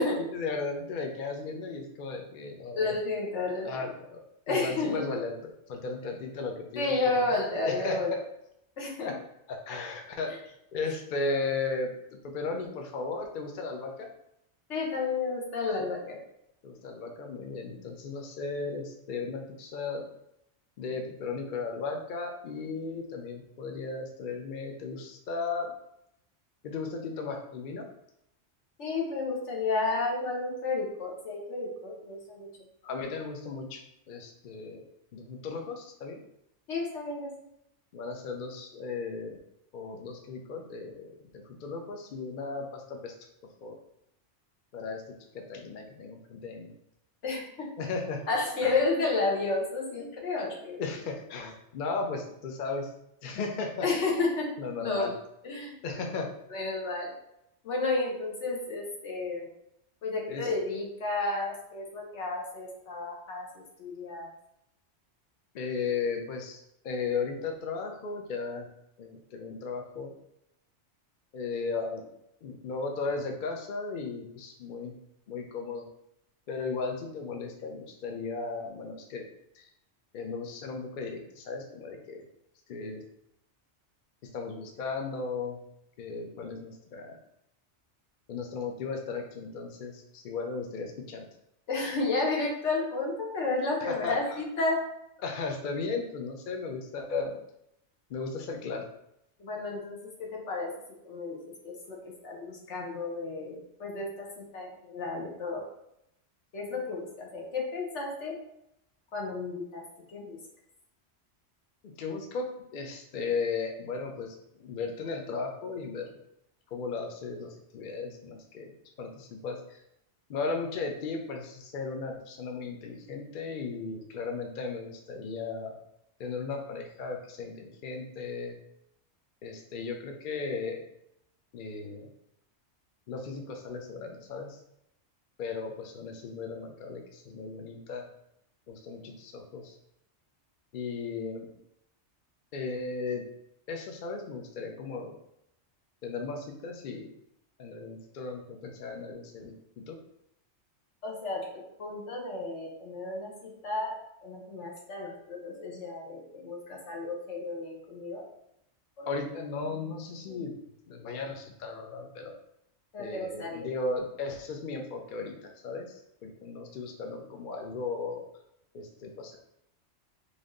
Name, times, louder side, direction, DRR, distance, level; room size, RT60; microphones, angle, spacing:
voice 1, 0.0-3.0 3.6-4.2 4.5-8.2 9.0-9.2 9.5-11.9 12.2-14.1 15.8-15.9 16.6-20.1 20.8-25.7 26.6-27.9 32.9-34.8 35.1-36.2 37.9-39.4 39.7-43.1 43.6-43.7 44.7-46.7 47.8-48.9 50.8-52.9 53.2-54.1 54.6-55.1 55.8-56.3 60.3-60.5 65.5-68.7 69.0-70.1 71.3-72.0 72.4-75.0 75.3-75.9 76.5-79.2 79.5-79.7 80.1-82.3 82.7-83.0 84.3-85.6 86.0-87.2 88.3-91.2 93.8-94.4 95.2-97.4 98.1-98.9 111.8-116.2 116.7-118.7 119.0-119.8 120.3-125.7 126.2-128.6 129.4-130.8 131.5-132.1 133.1-134.6 135.4-138.1 138.7-139.8 140.7-141.5 142.5-143.2 143.7-145.2 146.0-147.1 147.6-150.0 159.1-160.5 160.9-162.4 163.0-168.3 168.7-169.4, left 4 dB, 55° left, 3 dB, 0.6 m, -36 dB
voice 2, 2.7-3.9 4.5-5.0 6.8-8.1 8.8-9.1 14.7-16.2 28.8-32.5 36.7-37.3 47.2-47.7 48.3-50.8 53.3-53.5 53.8-54.5 54.8-55.2 55.4-55.8 56.5-57.1 57.6-59.5 60.0-64.3 91.7-94.8 99.4-100.7 101.0-101.4 101.6-105.6 106.5-108.4 109.1-109.8 110.1-110.4 120.3-120.4 151.0-158.3 159.0-159.1 162.9-163.8, left 3 dB, 80° left, -1 dB, 1.2 m, -32 dB
3.4 x 2.6 x 3.7 m, 0.78 s
omnidirectional pair, 1.2 m